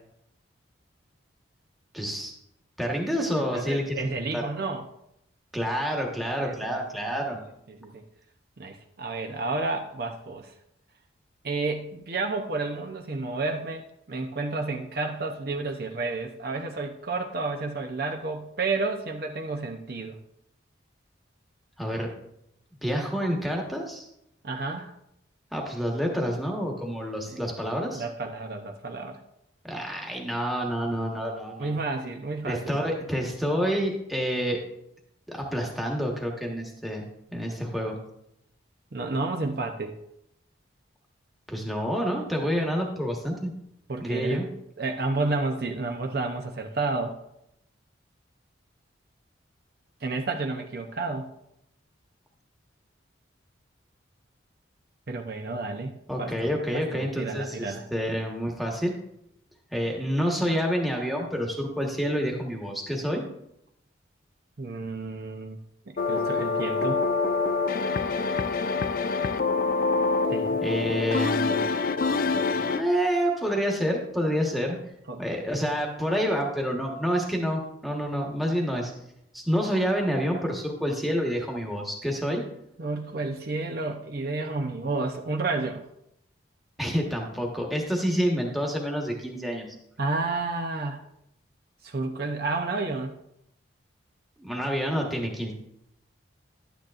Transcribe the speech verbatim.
Pues, ¿te rindes o sí le quieres Es el hijo, intentar? ¿no? Claro, claro, Sí, claro, sí. claro. Sí, sí, sí. Nice. A ver, ahora vas vos. Eh, viajo por el mundo sin moverme, me encuentras en cartas, libros y redes. A veces soy corto, a veces soy largo, pero siempre tengo sentido. A ver, ¿viajo en cartas? Ajá. Ah, pues las letras, ¿no? O como los, las Las palabras. palabras, las palabras. Ay, no, no, no, no, no, Muy no. fácil, muy Te fácil. estoy, te estoy eh, aplastando, creo que en este, en este juego. No, no vamos a empate, Pues no, no, te voy ganando por bastante, diría yo. porque eh, ambos la hemos, di- ambos la hemos acertado. En esta yo no me he equivocado, pero bueno, dale, Ok, vas ok, tú, vas ok, tú, tírala, entonces, tírala. este, muy fácil. Eh, no soy ave ni avión, pero surco el cielo y dejo mi voz. ¿Qué soy? Mm, el, so- el viento. Sí. Eh, eh, podría ser, podría ser. Ok, Eh, o ok. sea, por ahí va, pero no, no, es que no, no, no, no, más bien no es. No soy ave ni avión, pero surco el cielo y dejo mi voz. ¿Qué soy? Surco el cielo y dejo mi voz. Un rayo. Tampoco. Esto sí se inventó hace menos de quince años. Ah, surco el... Ah, un avión. Un avión no tiene quince.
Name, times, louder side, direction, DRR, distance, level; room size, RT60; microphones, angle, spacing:
voice 1, 1.9-2.3 2.8-4.5 5.5-7.4 21.8-22.1 22.8-24.1 25.5-28.0 29.6-31.8 32.5-34.6 35.3-37.0 37.3-38.0 41.5-43.5 44.0-44.4 56.1-58.9 59.7-63.2 70.6-74.8 75.2-78.9 79.3-82.4 86.8-89.6 94.4-95.5, equal, ahead, 0 dB, 1.2 m, -28 dB
voice 2, 3.5-4.8 6.4-6.7 7.2-7.4 7.7-8.0 8.6-10.5 11.4-20.2 24.4-24.9 27.2-27.4 27.9-29.2 31.6-32.8 38.9-40.0 43.9-44.4 44.8-47.2 50.0-51.3 55.1-57.9 64.6-65.6 65.9-67.0 70.3-70.6 75.1-75.2 82.8-85.8 90.0-91.0 91.8-93.1, right 3 dB, 50° right, 4 dB, 0.6 m, -31 dB
sound 1, 66.0-72.8, left 4 dB, 45° left, 0.4 m, -26 dB
11.5 x 9.2 x 2.5 m, 0.79 s
head